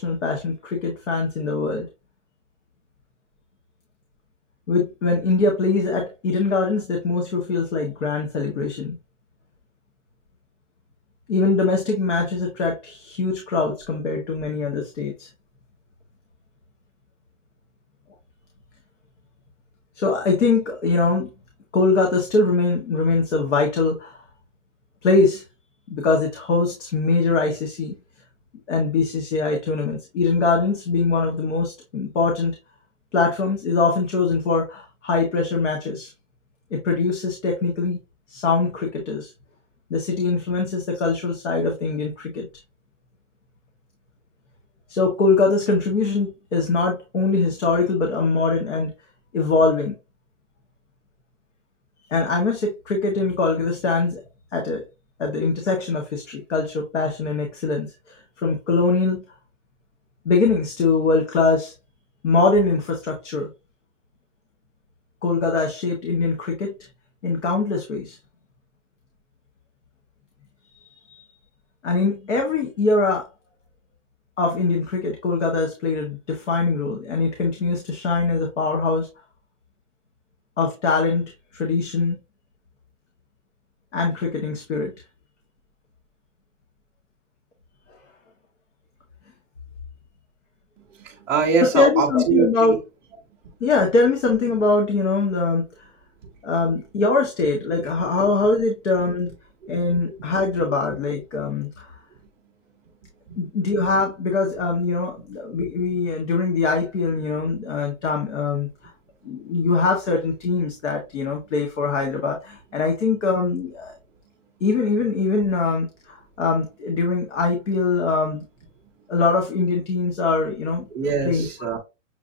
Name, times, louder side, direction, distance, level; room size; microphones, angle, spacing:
voice 1, 0.0-1.9 4.7-9.0 11.3-15.3 20.0-21.3 21.7-24.2 25.0-25.4 25.9-28.0 28.7-32.5 33.1-36.1 36.7-38.0 38.3-39.3 39.9-42.5 44.9-48.9 49.3-49.9 52.1-54.2 54.5-54.8 55.2-59.2 60.2-61.7 62.2-63.5 65.2-66.7 67.2-68.2 71.0-71.2 71.8-73.3 74.4-79.1 80.6-82.2 83.9-84.9 91.7-92.8 93.6-95.7 96.4-99.3 99.7-101.9 103.4-108.7 109.2-114.0 114.6-118.4 119.1-120.8 121.2-121.5, left 3 dB, 70° left, 1.4 m, -22 dB
voice 2, 90.8-92.8 99.6-100.0 100.7-100.8 103.3-103.4 120.9-121.8, right 6 dB, 5° right, 0.5 m, -24 dB
6.8 x 2.5 x 2.6 m
hypercardioid pair, 165°, 37 cm